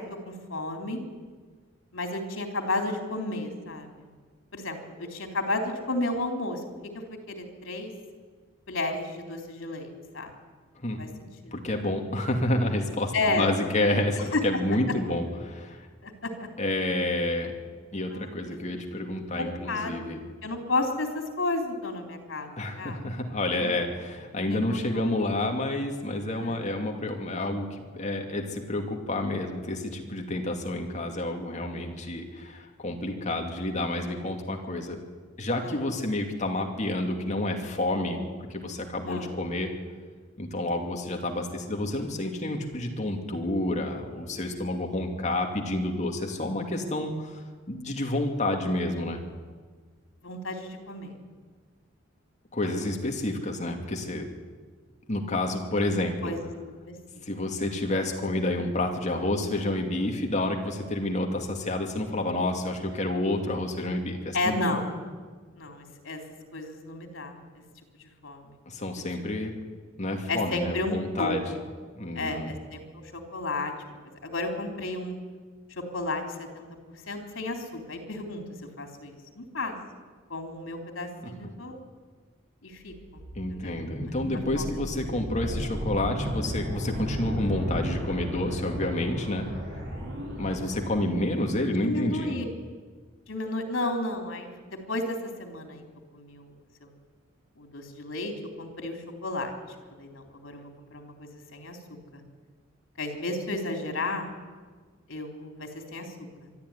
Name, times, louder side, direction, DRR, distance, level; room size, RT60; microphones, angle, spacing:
voice 1, 0.3-1.0 1.9-4.1 4.5-6.6 7.3-7.9 8.7-10.3 11.0-11.6 13.1-13.5 14.3-14.4 16.0-16.5 18.1-18.6 19.4-20.0 20.4-23.0 23.6-23.7 24.3-25.1 26.4-26.6 35.6-35.8 39.1-39.3 50.2-51.1 52.6-52.8 56.2-56.4 56.8-57.2 64.3-64.9 65.6-66.2 66.5-67.4 68.0-68.6 70.3-71.4 72.2-74.0 74.2-75.1 75.8-76.6 77.1-78.4 78.8-79.8 80.3-81.8 82.6-83.2 83.5-83.8 84.6-84.8 91.8-92.5 93.3-95.8 96.1-96.5 96.8-96.9 97.6-99.5 100.0-101.8 102.1-102.2 103.0-104.3 105.1-106.1, left 2 dB, 80° left, 4 dB, 3.7 m, -32 dB
voice 2, 11.5-15.9 16.6-17.5 17.9-20.2 22.6-35.0 35.4-39.7 40.4-49.2 52.5-54.3 55.1-56.3 57.2-64.5 68.7-69.5 70.0-71.4 71.9-72.5 81.2-81.3 83.4-89.6 90.4-92.4, left 1 dB, 35° left, 3 dB, 2.6 m, -29 dB
sound 1, 82.8-91.1, equal, 65° right, 6.1 m, -34 dB
24.0 x 13.0 x 9.9 m, 1.5 s
head